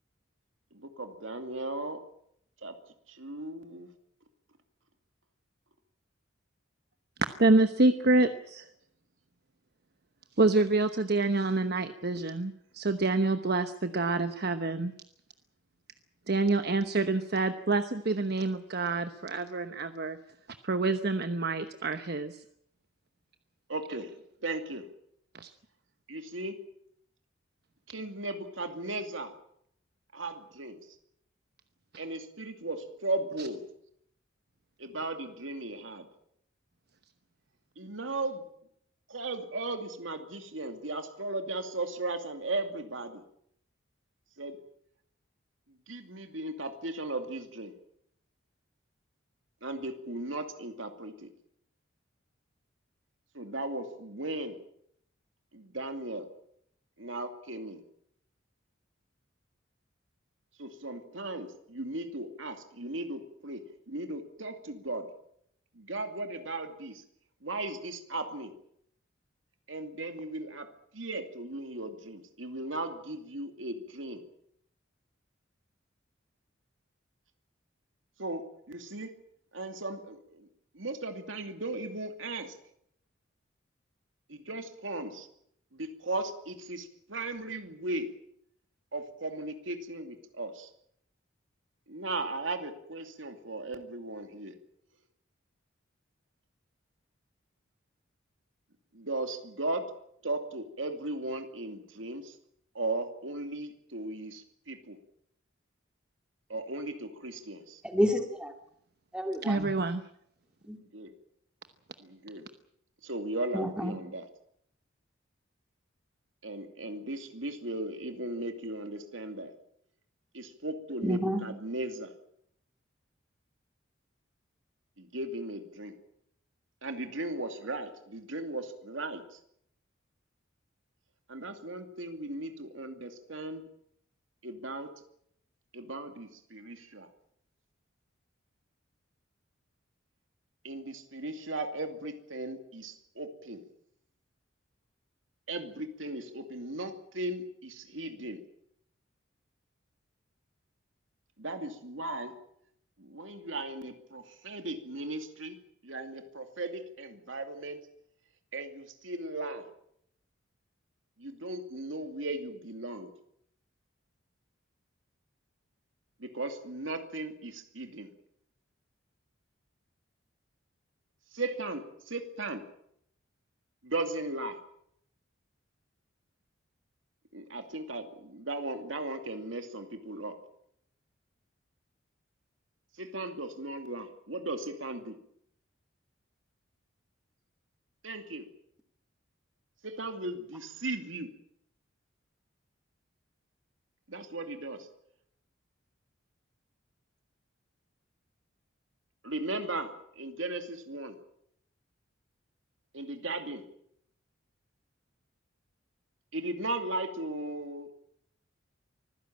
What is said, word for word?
The book of Daniel, chapter two. Then the secret was revealed to Daniel in a night vision. So Daniel blessed the God of heaven. Daniel answered and said, "Blessed be the name of God forever and ever, for wisdom and might are his." Okay, thank you. You see, King Nebuchadnezzar had dreams, and his spirit was troubled about the dream he had. He now called all these magicians, the astrologers, sorcerers, and everybody, said, "Give me the interpretation of this dream." And they could not interpret it. So that was when Daniel now came in. So sometimes you need to ask, you need to pray, you need to talk to God. God, what about this? Why is this happening? And then he will appear to you in your dreams. He will now give you a dream. So you see, and some most of the time you don't even ask. It just comes because it's his primary way of communicating with us. Now, I have a question for everyone here. Does God talk to everyone in dreams, or only to his people? Or only to Christians? This is everyone. Everyone. Good. Good. So we all agree on that. And and this this will even make you understand that he spoke to Nebuchadnezzar. He gave him a dream. And the dream was right. The dream was right. And that's one thing we need to understand about, about the spiritual. In the spiritual, everything is open. Everything is open. Nothing is hidden. That is why when you are in a prophetic ministry, you are in a prophetic environment, and you still lie, you don't know where you belong. Because nothing is hidden. Satan, Satan doesn't lie. I think I, that one that one can mess some people up. Satan does not lie. What does Satan do? Thank you. Satan will deceive you. That's what he does. Remember in Genesis one, in the garden, he did not lie to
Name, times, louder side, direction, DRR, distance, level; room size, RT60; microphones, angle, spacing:
voice 1, 0.7-2.0 2.6-2.8 3.1-3.9 23.7-24.1 24.4-24.9 26.1-26.6 27.9-29.3 30.1-30.8 32.0-33.6 34.8-36.1 37.8-38.5 39.1-43.2 44.4-44.6 45.9-47.7 49.6-51.3 53.3-54.6 55.5-56.3 57.0-57.8 60.6-65.1 65.7-67.0 67.4-68.5 69.7-74.2 78.2-79.1 79.5-80.5 80.7-82.6 84.3-85.3 85.7-88.1 88.9-90.7 91.9-94.5 98.9-99.9 100.2-102.3 102.7-105.0 106.5-107.8 110.8-111.1 112.0-112.5 113.0-114.3 116.4-119.5 120.3-122.1 125.0-126.0 126.8-129.4 131.3-133.6 134.4-134.9 135.7-137.1 140.6-143.6 145.5-148.4 151.4-152.3 153.0-155.6 155.8-157.8 158.5-159.7 161.2-163.1 166.2-168.1 171.3-172.6 173.8-174.6 177.3-180.4 183.0-185.2 188.0-188.5 189.8-191.3 194.1-194.9 199.2-201.2 202.9-203.6 206.3-207.9, right 2 dB, 80° right, 7 dB, 2.6 m, -37 dB
voice 2, 7.4-8.7 10.4-14.9 16.3-20.2 20.6-22.4 25.3-25.5 109.4-110.0, right 2 dB, 55° right, 9 dB, 1.0 m, -27 dB
voice 3, 107.8-108.5 109.1-109.7 110.7-110.8 113.5-113.9 121.0-121.4, equal, 5° right, 5 dB, 2.7 m, -29 dB
24.5 x 16.0 x 8.8 m, 0.71 s
head